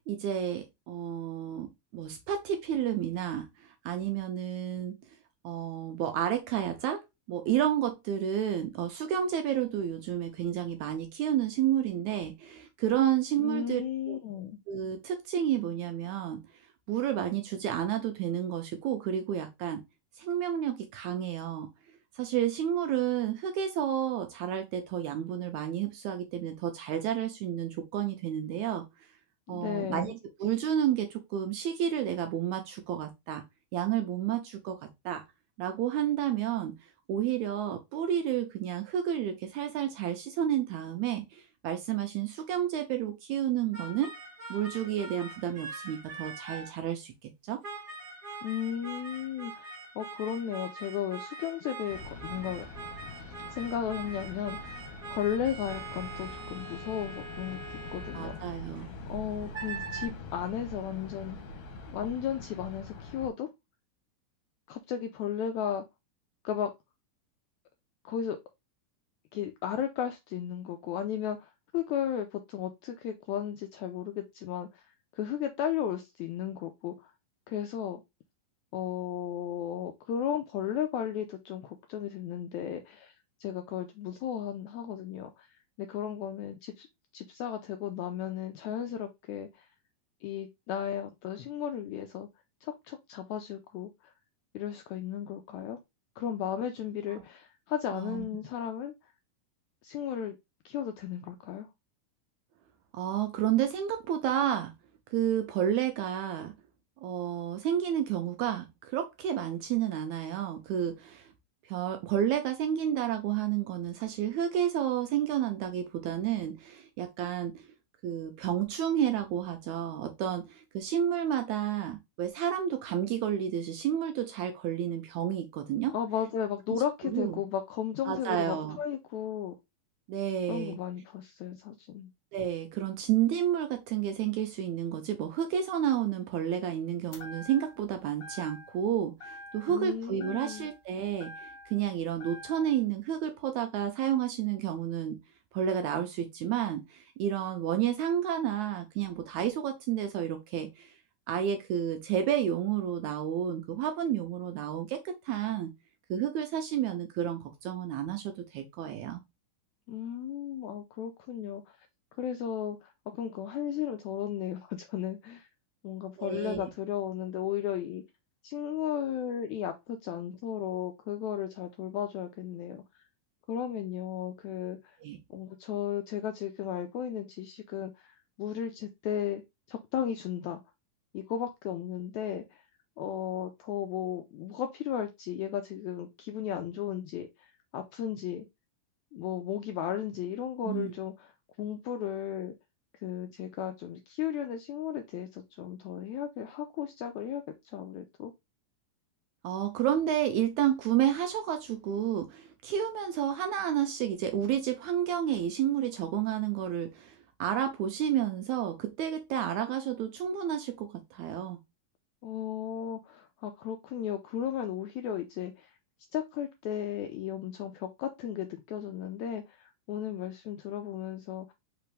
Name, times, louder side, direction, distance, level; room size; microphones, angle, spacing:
voice 1, 0.1-5.0 5.4-13.8 14.1-14.2 14.7-16.4 16.9-19.8 20.2-21.7 22.2-28.9 29.5-33.4 33.7-34.8 35.1-35.2 35.6-36.8 37.1-44.1 44.5-47.6 58.1-58.9 97.9-98.3 102.9-104.7 105.1-106.5 107.0-111.3 111.7-117.7 118.0-125.9 126.7-127.4 128.1-128.8 130.1-130.8 132.3-145.2 145.5-150.9 151.3-155.7 156.1-159.2 166.2-166.6 175.0-175.2 190.7-190.9 199.4-211.6, right 10 dB, 75° right, 1.8 m, -31 dB
voice 2, 13.4-14.6 29.5-30.1 48.4-52.7 53.5-54.8 55.1-58.4 59.1-61.4 61.9-63.5 64.7-65.8 66.4-66.7 68.1-68.4 69.3-74.9 75.1-76.9 77.5-78.0 78.7-83.1 83.4-86.9 87.1-89.7 90.2-92.3 92.6-94.1 94.5-95.8 96.2-98.9 99.8-100.4 100.6-101.7 125.9-129.6 130.5-132.1 139.7-140.7 159.9-161.9 162.2-165.5 165.8-168.0 168.4-173.0 173.5-174.8 175.3-179.4 179.7-180.6 181.1-182.6 183.0-188.5 189.1-191.1 191.6-192.5 193.0-197.4 197.7-198.3 212.2-215.8 216.1-221.5, left 10 dB, 85° left, 1.6 m, -35 dB
sound 1, 43.7-46.8 47.6-58.8 59.5-60.1, right 4 dB, 50° right, 1.0 m, -43 dB
sound 2, 51.9-63.3, left 3 dB, 65° left, 2.0 m, -44 dB
sound 3, 137.1-137.9 138.2-138.9 139.2-139.9 140.2-141.8 142.2-142.8, left 1 dB, 35° left, 1.9 m, -46 dB
4.9 x 3.4 x 3.2 m
omnidirectional pair, 3.8 m